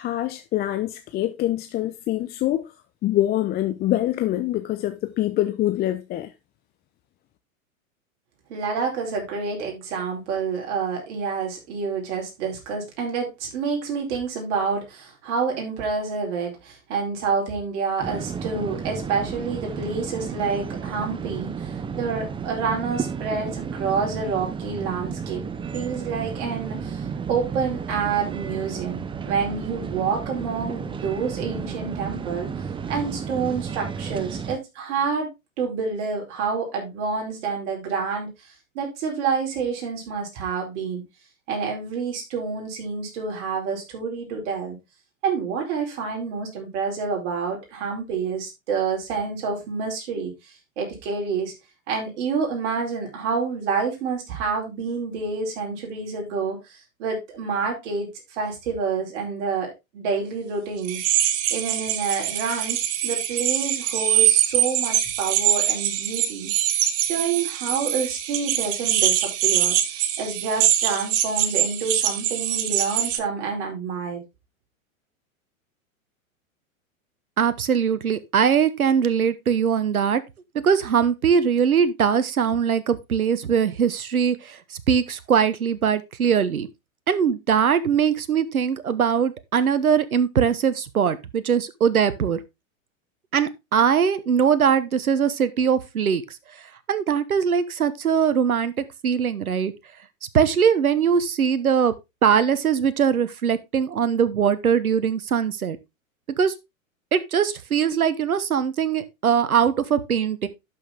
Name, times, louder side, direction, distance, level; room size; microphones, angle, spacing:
voice 1, 0.0-2.7 3.0-6.3, left 14 dB, 25° left, 0.7 m, -25 dB
voice 2, 8.5-25.4 25.7-32.5 32.9-35.3 35.6-41.0 41.5-44.8 45.2-51.5 51.9-61.1 61.5-66.5 67.0-74.2, right 5 dB, 55° right, 4.5 m, -28 dB
sound 1, 18.0-34.6, right 6 dB, 10° right, 0.7 m, -32 dB
sound 2, 60.8-73.2, right 11 dB, 35° right, 1.1 m, -23 dB
voice 3, 77.4-80.2 80.6-86.7 87.1-92.4 93.3-96.2 96.9-99.7 100.3-101.9 102.2-105.8 106.4-106.5 107.1-110.5, right 7 dB, 85° right, 1.2 m, -21 dB
11.5 x 6.3 x 3.5 m
hypercardioid pair, 105°, 42 cm